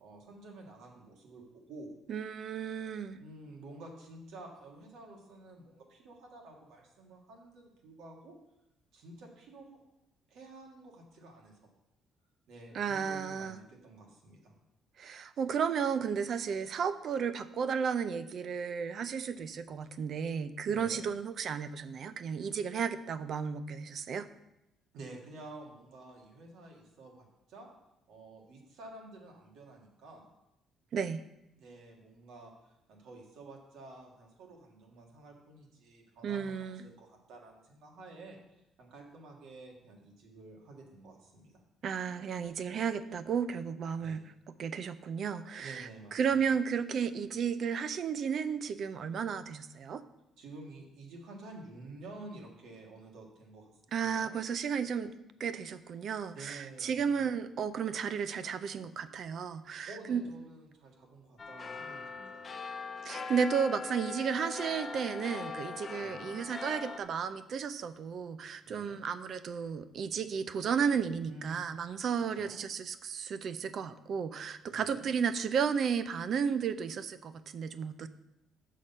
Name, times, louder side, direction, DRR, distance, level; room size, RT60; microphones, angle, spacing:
voice 1, 0.0-1.9 3.2-8.4 8.9-9.8 10.3-11.7 12.5-14.5 20.7-21.0 24.9-27.7 28.1-30.3 31.6-32.5 32.9-38.4 38.8-41.6 44.0-44.2 45.6-46.4 50.4-53.7 54.0-54.3 56.3-57.1 59.9-62.4 66.0-66.4 68.6-69.0 71.3-71.7 72.3-72.6 74.7-75.1, right 2 dB, 75° right, 0 dB, 1.7 m, -50 dB
voice 2, 2.1-3.2 12.7-13.6 15.0-24.3 30.9-31.2 36.2-36.8 41.8-44.2 44.6-50.0 53.9-55.1 55.4-60.2 63.0-78.1, right 7 dB, 45° right, 13 dB, 0.4 m, -33 dB
sound 1, 61.4-67.0, left 4 dB, 25° left, 0.4 m, -41 dB
6.5 x 5.8 x 5.4 m, 0.87 s
cardioid pair, 160°, 0 cm